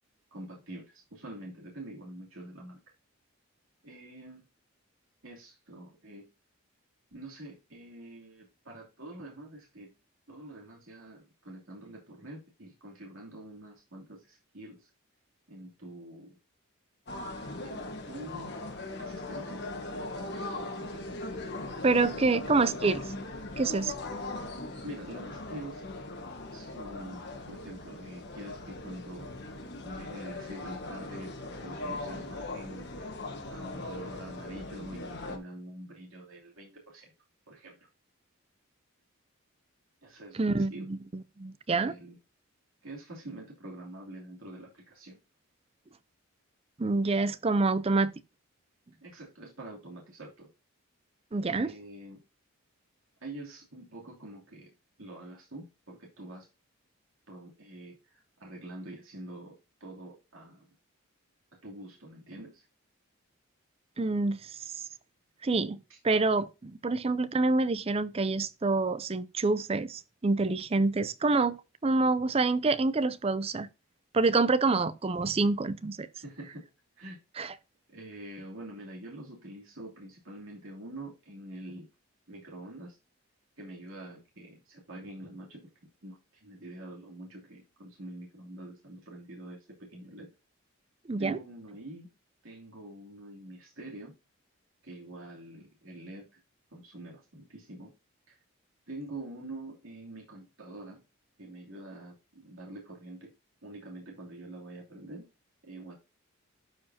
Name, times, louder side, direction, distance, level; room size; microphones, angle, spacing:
voice 1, 0.3-2.8 3.8-4.5 5.2-6.3 7.1-9.9 10.3-14.9 15.5-16.4 17.6-18.5 19.0-19.6 19.9-21.1 22.1-22.5 24.8-25.9 26.5-29.3 29.8-33.1 33.5-37.1 37.5-37.9 40.0-40.9 41.7-42.2 42.8-45.2 49.0-50.5 51.5-52.2 53.2-54.7 55.0-56.5 57.3-60.7 61.6-62.6 65.9-66.0 76.2-76.7 77.0-77.2 77.9-81.9 82.3-83.0 83.6-85.7 86.0-90.3 91.2-92.1 92.4-94.1 94.8-96.4 96.7-97.9 98.3-98.4 98.9-101.0 101.4-103.3 103.6-105.3 105.6-105.9, right 1 dB, 65° right, 2.8 m, -46 dB
sound 1, 17.1-35.4, left 2 dB, 50° left, 1.3 m, -39 dB
voice 2, 21.8-23.0 23.6-23.9 40.3-41.0 41.4-41.9 46.8-48.1 51.3-51.7 64.0-64.9 65.4-73.7 74.1-76.1 77.4-77.5 91.1-91.4, right 3 dB, 25° right, 0.4 m, -27 dB
12.0 x 4.8 x 2.7 m
head